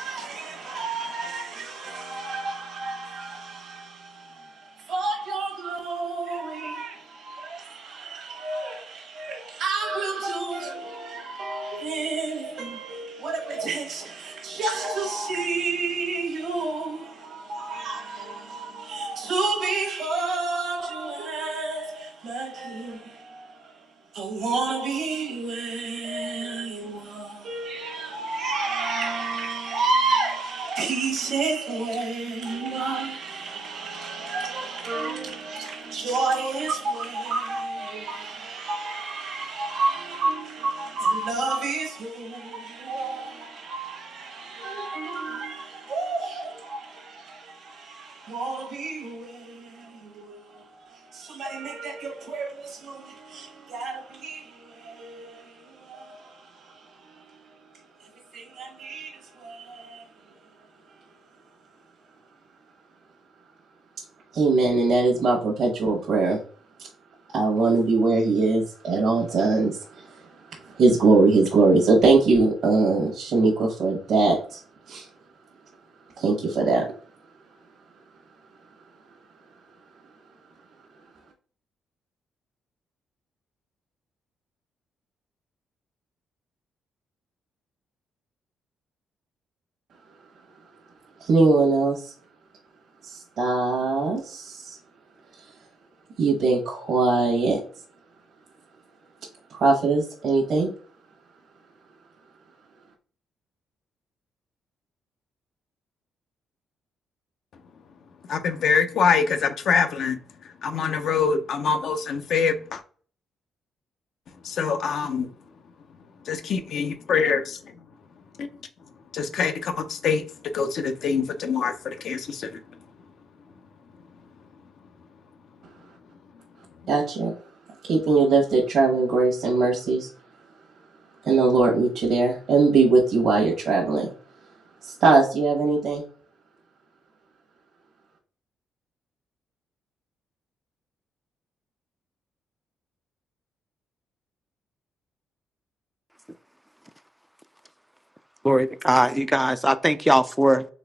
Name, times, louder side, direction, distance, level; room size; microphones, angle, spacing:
voice 1, 0.0-23.9 24.1-57.6 58.0-60.1 64.3-66.4 66.8-66.9 67.3-75.1 76.2-76.9 78.8-78.9 91.2-92.1 93.0-94.8 95.3-95.6 96.2-97.6 99.5-100.7 125.6-125.7 126.9-127.4 127.7-130.1 131.2-134.1 134.4-134.5 134.8-136.1, right 3 dB, 65° right, 1.1 m, -25 dB
voice 2, 108.3-110.2 110.6-112.8 114.4-115.3 116.2-117.7 118.4-118.6 119.1-120.2 120.5-122.6, left 6 dB, 65° left, 0.6 m, -24 dB
voice 3, 148.4-150.6, equal, 5° right, 0.4 m, -20 dB
4.0 x 3.3 x 3.4 m
cardioid pair, 90°, 0 cm